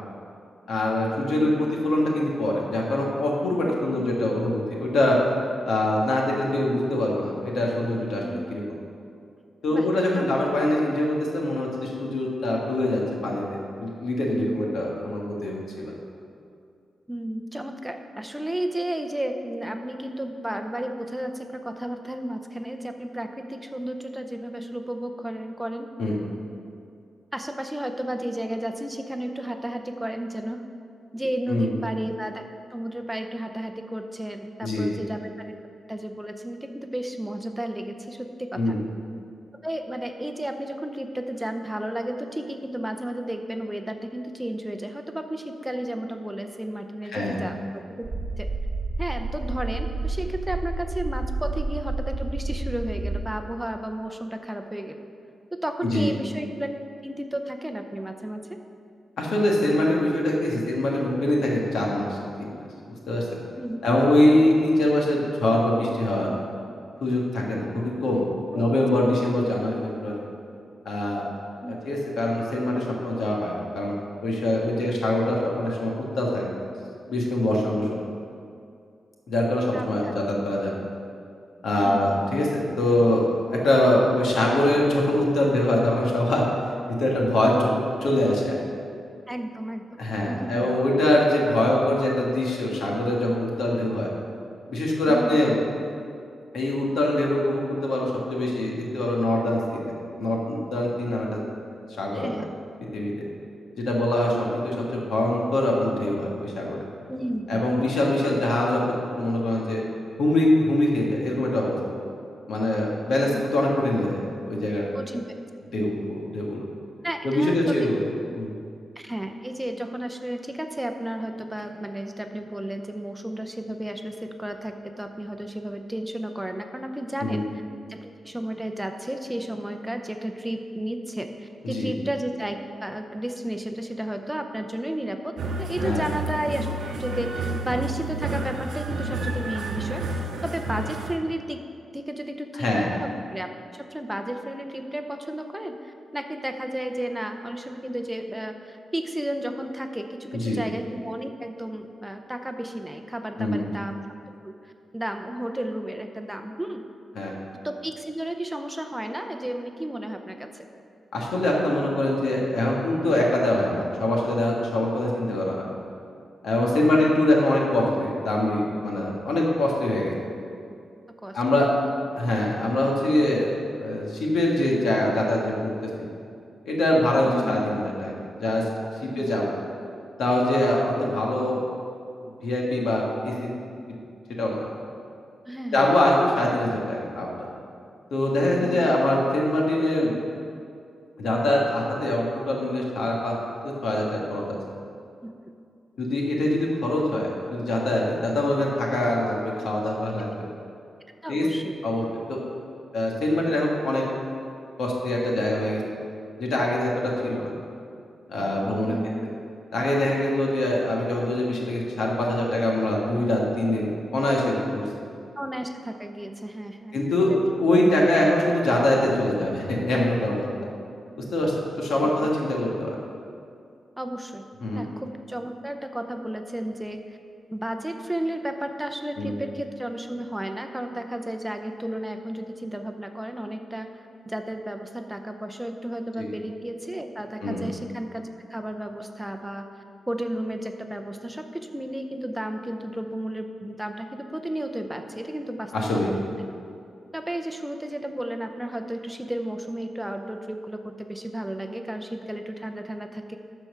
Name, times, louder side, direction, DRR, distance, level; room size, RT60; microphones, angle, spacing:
voice 1, 0.7-5.2 5.6-8.2 8.5-8.6 9.6-13.4 13.8-15.9 26.0-26.2 31.5-31.7 34.6-34.9 38.5-38.8 47.1-47.4 55.8-56.0 59.2-63.3 63.8-66.3 67.0-68.2 68.5-70.2 70.8-71.3 71.6-76.6 77.1-78.0 79.3-80.8 81.6-86.5 87.0-88.6 90.0-94.1 94.7-95.6 96.5-99.6 100.2-101.4 102.0-102.3 102.9-103.1 103.8-106.8 107.5-108.8 109.1-109.8 110.2-111.8 112.5-114.1 114.5-114.8 115.7-116.6 117.2-118.0 118.4-118.5 127.2-127.4 131.6-131.9 135.8-136.0 142.5-142.9 150.4-150.6 153.4-153.6 157.1-157.3 161.1-165.7 166.4-170.1 171.3-171.7 172.2-175.7 176.6-178.6 179.2-179.5 180.2-181.6 182.2-183.5 184.4-184.7 185.7-187.5 188.1-190.2 191.2-193.3 193.6-194.4 196.0-200.4 201.3-201.5 201.8-202.0 202.3-202.4 202.9-204.0 204.8-205.8 206.4-207.5 208.3-209.0 209.7-214.8 216.9-220.5 221.2-223.0 224.6-224.8 229.2-229.3 236.2-236.3 237.4-237.6 245.7-246.1, left 1 dB, 85° left, -2 dB, 1.7 m, -24 dB
voice 2, 8.2-8.5 9.7-9.9 10.1-10.4 14.3-14.7 17.1-25.9 27.3-30.6 31.1-32.4 32.7-35.6 35.9-38.8 39.6-48.1 48.4-48.5 49.0-55.0 55.6-58.6 63.6-63.8 68.5-68.7 71.6-71.8 79.7-80.2 81.8-82.2 89.3-90.5 95.1-95.4 102.1-102.5 107.1-107.9 113.2-113.4 114.9-115.4 115.8-116.1 117.0-117.8 119.0-127.6 127.9-136.7 137.0-141.6 141.9-143.5 143.7-154.0 154.4-156.8 157.6-160.6 164.8-164.9 166.7-166.8 171.2-171.6 177.2-177.6 179.0-179.3 185.5-186.0 188.6-188.9 195.2-195.3 201.2-201.8 208.8-209.2 215.3-217.0 222.0-222.3 224.0-224.4 224.7-227.2 227.5-239.6 240.1-246.4 247.1-253.4, right 1 dB, 5° right, 5 dB, 0.6 m, -33 dB
sound 1, 48.0-53.2, right 2 dB, 40° right, 0.8 m, -30 dB
sound 2, 135.4-141.2, right 2 dB, 70° right, 0.7 m, -30 dB
12.0 x 4.5 x 6.1 m, 2.4 s
wide cardioid pair, 130°, 0 cm